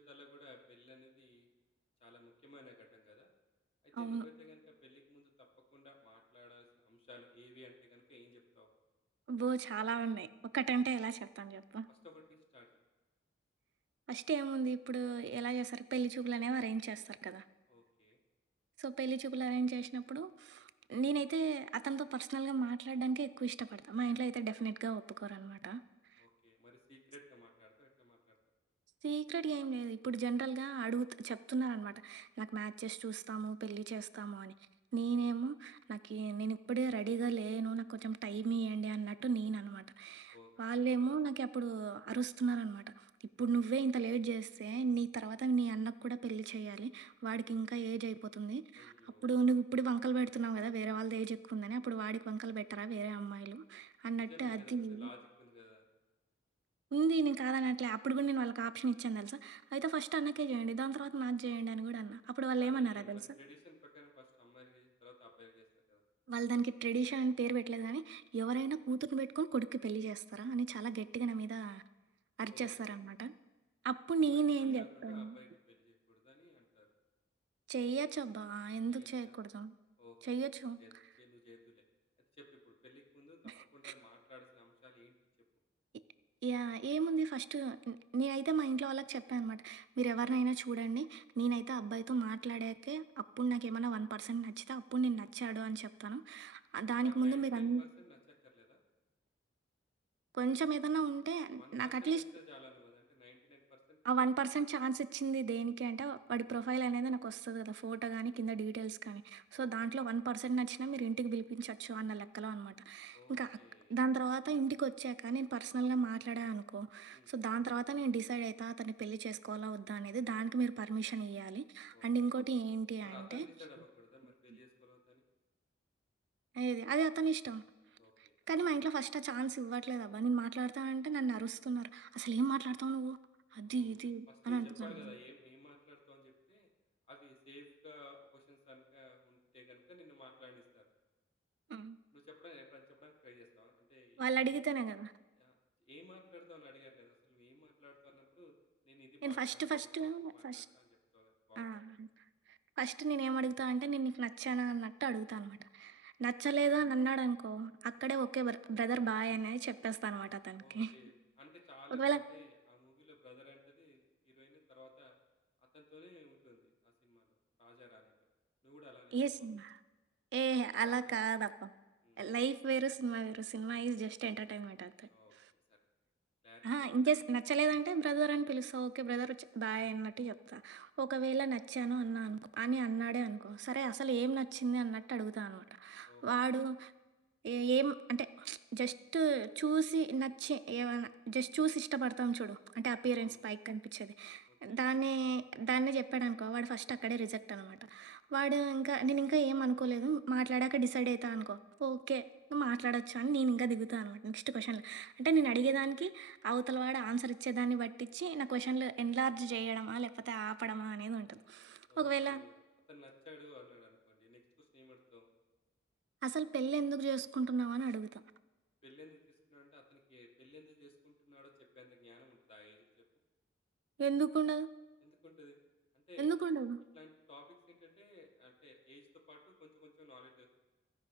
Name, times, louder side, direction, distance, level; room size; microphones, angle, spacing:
voice 1, 0.0-1.5 2.0-3.3 3.8-8.7 10.7-10.8 11.9-12.7 17.7-18.2 26.2-28.4 40.3-40.8 48.7-49.2 54.2-55.8 62.6-66.0 68.5-68.6 72.5-73.0 74.1-76.9 78.9-79.4 80.0-80.2 80.8-80.9 81.2-81.8 82.4-85.1 97.0-98.2 98.4-98.8 101.6-104.7 109.5-110.0 113.1-114.0 117.1-117.3 121.9-122.3 123.0-125.2 128.0-128.3 133.6-134.0 134.3-136.7 137.1-140.8 142.1-144.6 145.4-145.5 145.8-148.5 148.8-151.9 156.4-156.5 160.6-165.2 165.7-168.1 168.6-169.5 170.8-171.3 172.0-172.2 175.1-175.3 175.7-175.8 176.4-176.9 186.0-186.6 193.2-193.5 194.5-194.8 205.2-205.7 211.9-212.6 212.9-215.3 218.8-223.0 225.0-225.6 225.9-226.3 226.9-230.5, left 2 dB, 30° left, 1.2 m, -58 dB
voice 2, 9.3-10.3 10.5-11.9 14.1-17.4 18.8-25.8 29.0-34.5 34.9-43.0 43.4-48.9 49.2-55.1 56.9-63.2 66.3-71.8 72.4-73.3 73.8-75.4 77.7-79.7 80.3-80.8 83.4-83.5 83.8-83.9 86.4-97.8 100.4-102.2 104.1-113.6 113.9-123.5 126.5-127.6 128.5-133.2 133.5-134.9 141.7-142.0 144.2-145.1 149.2-150.7 151.6-152.1 152.8-160.9 161.9-162.2 169.1-169.8 170.3-171.7 172.2-175.1 176.6-186.9 187.4-202.2 202.5-212.4 216.2-218.1 224.0-224.7 226.2-226.8, right 6 dB, 65° right, 0.3 m, -35 dB
15.0 x 5.2 x 5.0 m
head